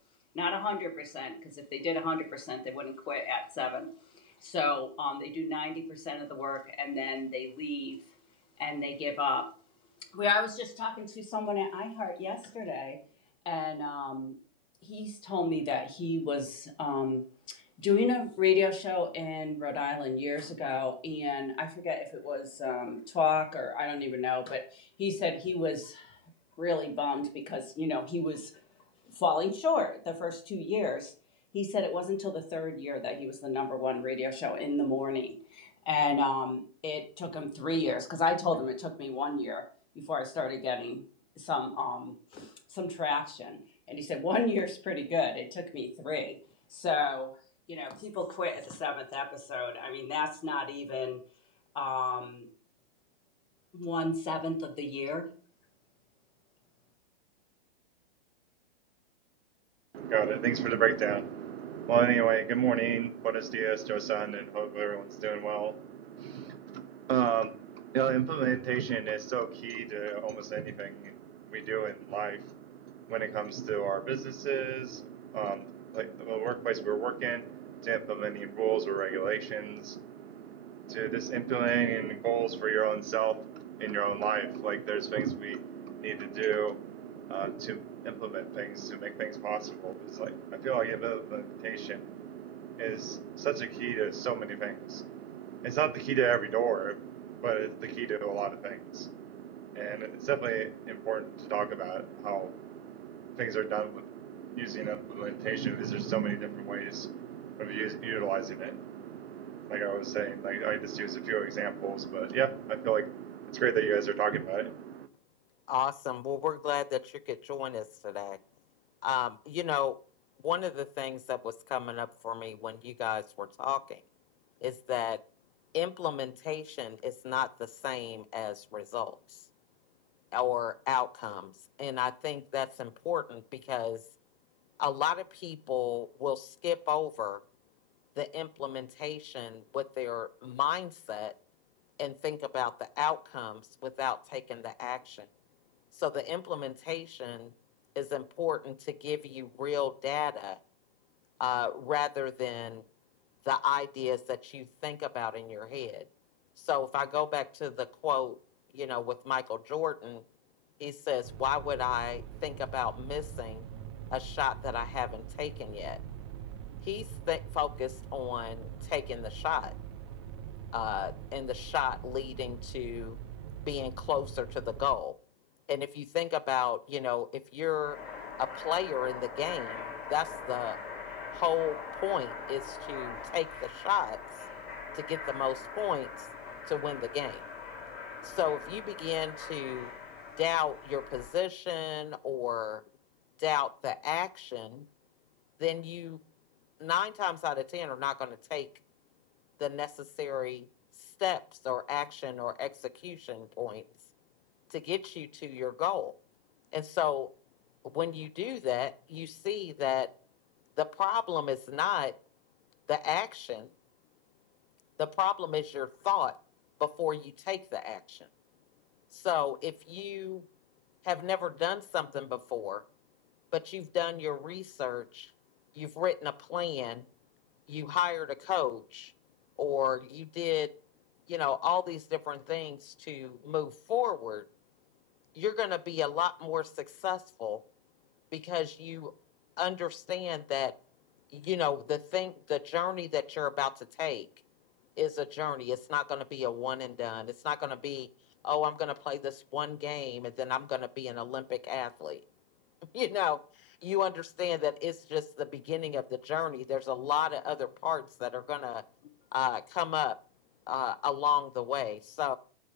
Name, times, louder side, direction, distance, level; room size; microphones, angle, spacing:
voice 1, 0.3-3.9 4.4-8.0 8.6-9.5 10.1-13.0 13.5-14.4 14.8-26.2 26.6-28.5 29.2-31.1 31.5-39.6 39.9-41.0 41.4-43.6 43.9-46.4 46.7-47.3 47.7-51.2 51.7-52.5 53.7-55.3, left 4 dB, 15° left, 0.9 m, -32 dB
voice 2, 59.9-115.1, right 9 dB, 70° right, 0.9 m, -32 dB
voice 3, 115.7-118.4 119.0-120.0 120.4-124.0 124.6-125.2 125.7-129.2 130.3-131.5 131.8-134.0 134.8-137.4 138.2-141.3 142.0-145.3 146.0-147.5 148.0-150.6 151.4-152.8 153.5-156.0 156.6-158.4 158.7-160.2 160.8-163.6 164.1-166.0 166.8-169.7 170.7-173.2 173.7-175.2 175.7-178.0 178.4-180.8 181.3-184.2 184.9-186.1 186.7-187.4 188.2-189.9 190.4-192.8 193.4-194.9 195.6-196.2 196.8-198.7 199.6-199.9 200.2-200.7 201.2-201.4 201.6-203.8 204.7-206.1 206.7-207.3 207.9-210.1 210.8-212.1 212.9-213.7 215.0-216.3 216.8-218.2 219.1-220.4 221.0-222.8 223.5-225.3 225.8-227.0 227.7-229.1 229.6-230.7 231.3-234.4 235.4-237.6 238.3-239.1 239.6-240.7 241.3-244.3 245.0-248.1 248.4-252.2 252.9-253.4 253.8-258.8 259.3-260.2 260.7-262.4, left 11 dB, 65° left, 0.5 m, -33 dB
sound 1, 161.2-174.9, right 10 dB, 30° right, 0.4 m, -43 dB
sound 2, 177.7-191.3, left 5 dB, 35° left, 2.3 m, -42 dB
7.8 x 3.3 x 5.7 m
hypercardioid pair, 155°, 31 cm